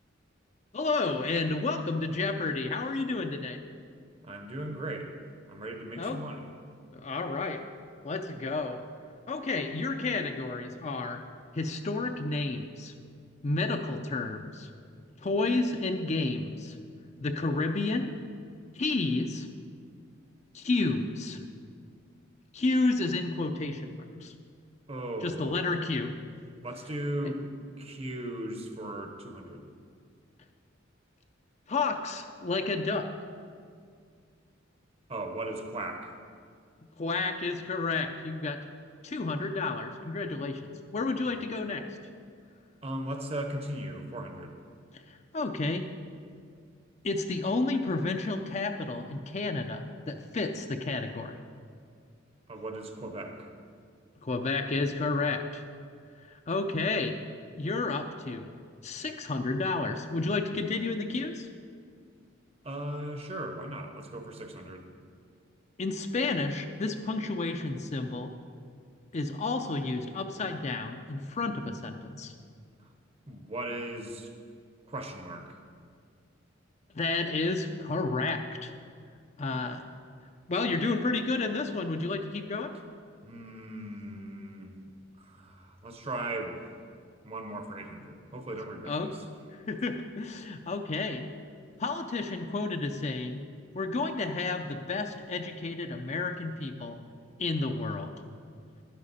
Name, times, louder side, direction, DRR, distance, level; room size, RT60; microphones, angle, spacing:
voice 1, 0.7-3.6 6.0-6.2 6.9-7.6 8.0-8.8 9.3-11.2 11.5-12.9 13.4-14.7 15.2-16.8 17.2-18.1 18.7-19.5 20.5-21.4 22.5-24.3 25.2-26.1 31.7-33.1 37.0-38.6 39.0-42.0 44.9-45.9 47.0-51.4 54.2-55.6 56.3-57.2 57.6-58.5 58.8-61.5 65.8-68.3 69.1-72.3 76.9-78.7 79.4-79.8 80.5-82.7 88.8-89.1 89.5-91.2 91.8-93.4 93.7-97.0 97.4-98.1, left 3 dB, 35° left, 6 dB, 0.5 m, -31 dB
voice 2, 4.2-5.1 5.5-6.5 24.9-25.6 26.6-27.4 27.8-29.7 35.1-36.1 41.2-41.5 42.8-44.5 52.5-53.5 62.6-64.9 73.3-74.3 74.9-75.6 83.2-84.8 85.2-86.7 87.2-89.2, right 1 dB, 30° right, 4 dB, 0.9 m, -37 dB
11.5 x 10.0 x 4.2 m, 2.2 s
head